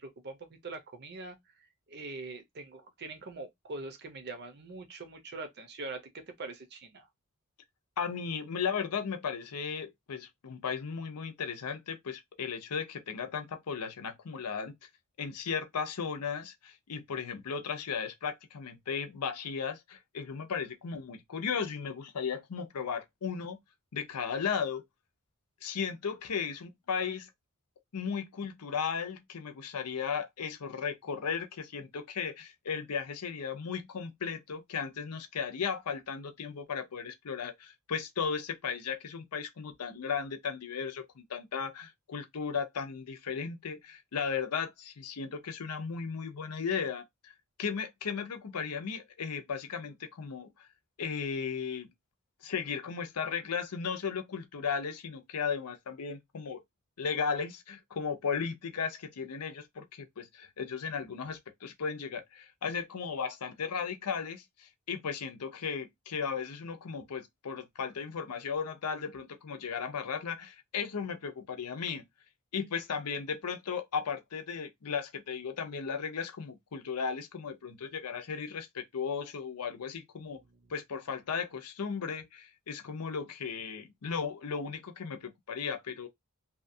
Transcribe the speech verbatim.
preocupa un poquito la comida. Eh, tengo, tienen como cosas que me llaman mucho, mucho la atención. ¿A ti qué te parece China? A mí, la verdad, me parece pues un país muy, muy interesante, pues el hecho de que tenga tanta población acumulada en, en ciertas zonas y, por ejemplo, otras ciudades prácticamente vacías, eso me parece como muy curioso y me gustaría como probar uno de cada lado. Siento que es un país muy cultural, que me gustaría eso, recorrer, que siento que el viaje sería muy completo, que antes nos quedaría faltando tiempo para poder explorar pues todo este país, ya que es un país como tan grande, tan diverso, con tanta cultura tan diferente. La verdad, sí siento que es una muy, muy buena idea. ¿Qué me, qué me preocuparía a mí? Eh, básicamente como... eh, seguir como estas reglas no solo culturales, sino que además también como legales, como políticas que tienen ellos, porque pues ellos en algunos aspectos pueden llegar a ser como bastante radicales y pues siento que, que a veces uno como pues por falta de información o tal, de pronto como llegar a embarrarla, eso me preocuparía a mí. Y pues también de pronto, aparte de las que te digo, también las reglas como culturales, como de pronto llegar a ser irrespetuoso o algo así como, pues por falta de costumbre, es como lo que, lo, lo único que me preocuparía, pero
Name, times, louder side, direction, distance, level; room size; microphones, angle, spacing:
voice 1, 0.0-6.0 6.4-7.1, right 3 dB, 45° right, 0.7 m, -43 dB
voice 2, 8.0-14.8 15.2-23.6 23.9-24.8 25.6-27.3 27.9-47.3 47.6-50.7 51.0-51.9 52.4-56.6 57.0-72.0 72.5-80.4 80.7-86.1, left 6 dB, 90° left, 0.6 m, -36 dB
2.8 x 2.3 x 2.6 m
head